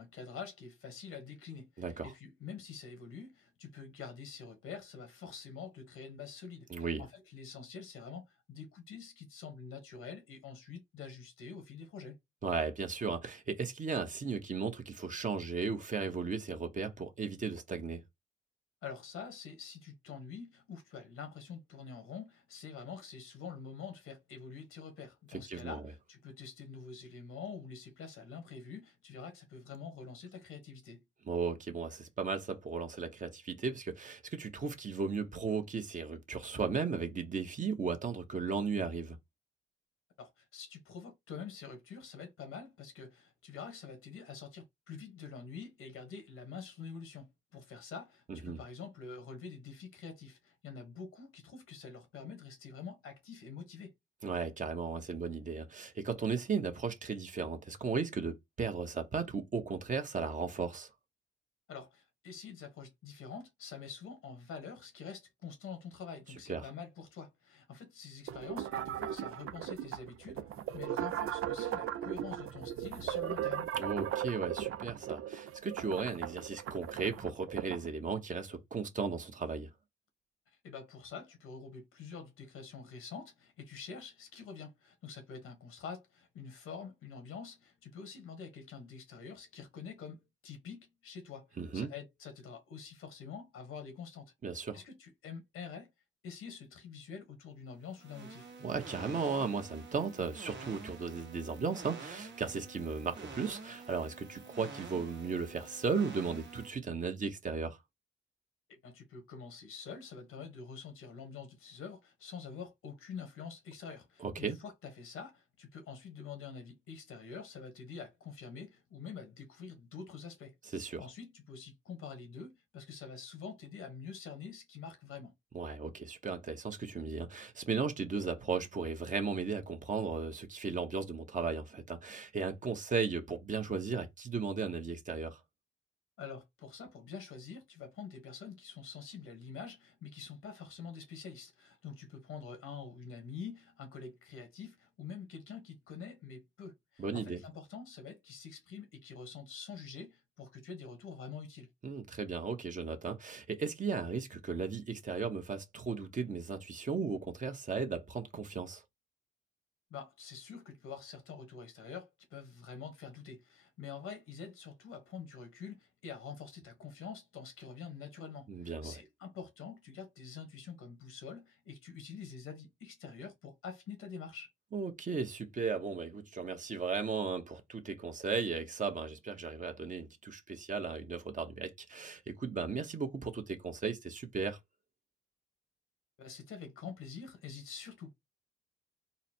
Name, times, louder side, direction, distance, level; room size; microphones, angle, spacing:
voice 1, 0.0-12.2 18.8-31.0 40.2-53.9 61.7-73.7 80.6-94.3 94.7-95.9 96.2-98.5 108.8-120.5 120.8-125.3 136.2-151.7 159.9-174.5 186.2-188.1, left 6 dB, 90° left, 1.4 m, -47 dB
voice 2, 1.8-2.1 6.7-7.0 12.4-18.0 25.3-25.8 31.3-39.2 48.3-48.6 54.2-60.9 66.5-66.7 73.7-79.7 91.6-91.9 94.4-94.8 98.6-107.8 114.2-114.6 120.7-121.0 125.5-135.4 147.0-147.4 151.8-158.8 168.5-169.0 174.7-184.6, right 5 dB, 35° right, 0.9 m, -36 dB
sound 1, 68.3-77.9, right 11 dB, 80° right, 0.5 m, -37 dB
sound 2, 97.8-106.7, right 4 dB, 60° right, 1.2 m, -48 dB
4.0 x 2.1 x 4.3 m
cardioid pair, 115°, 21 cm